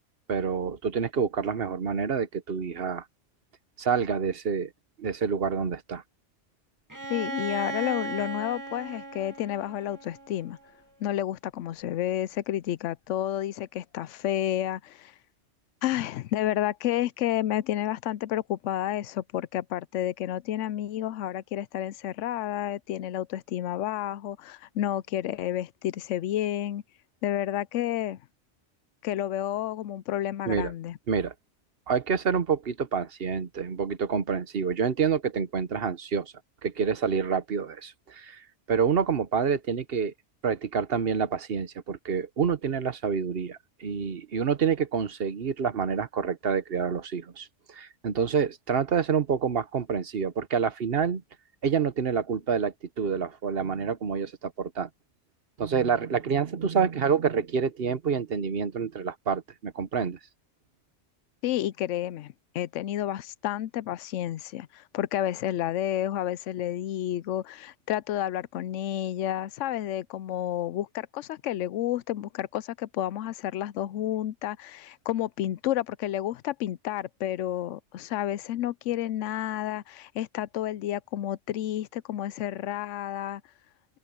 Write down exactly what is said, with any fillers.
pero tú tienes que buscar la mejor manera de que tu hija salga de ese, de ese lugar donde está. Sí, y ahora lo, lo nuevo pues es que tiene bajo la autoestima. No le gusta cómo se ve, se critica todo, dice que está fea. Ay, de verdad que es que me tiene bastante preocupada eso, porque aparte de que no tiene amigos, ahora quiere estar encerrada, tiene la autoestima bajo, no quiere vestirse bien. De verdad que, que lo veo como un problema Mira, grande. mira, hay que ser un poquito paciente, un poquito comprensivo. Yo entiendo que te encuentras ansiosa, que quieres salir rápido de eso, pero uno como padre tiene que practicar también la paciencia, porque uno tiene la sabiduría y, y uno tiene que conseguir las maneras correctas de criar a los hijos. Entonces, trata de ser un poco más comprensiva, porque a la final ella no tiene la culpa de la actitud, de la, fo- la manera como ella se está portando. Entonces, la, la crianza tú sabes que es algo que requiere tiempo y entendimiento entre las partes, ¿me comprendes? Sí, y créeme, he tenido bastante paciencia, porque a veces la dejo, a veces le digo, trato de hablar con ella, ¿sabes? De como buscar cosas que le gusten, buscar cosas que podamos hacer las dos juntas, como pintura, porque le gusta pintar, pero, o sea, a veces no quiere nada, está todo el día como triste, como encerrada.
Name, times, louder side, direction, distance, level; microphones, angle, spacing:
voice 1, 0.3-3.0 3.8-4.7 5.0-6.0 30.5-30.7 31.1-31.3 31.9-36.3 36.6-40.1 40.4-51.2 51.6-54.9 55.6-60.2, right 6 dB, 55° right, 1.1 m, -27 dB
Bowed string instrument, 6.9-10.7, right 3 dB, 15° right, 2.3 m, -37 dB
voice 2, 7.1-10.6 11.0-15.1 15.8-26.8 27.2-28.2 29.0-31.0 61.4-83.4, left 12 dB, 85° left, 0.9 m, -30 dB
omnidirectional pair, 1.2 m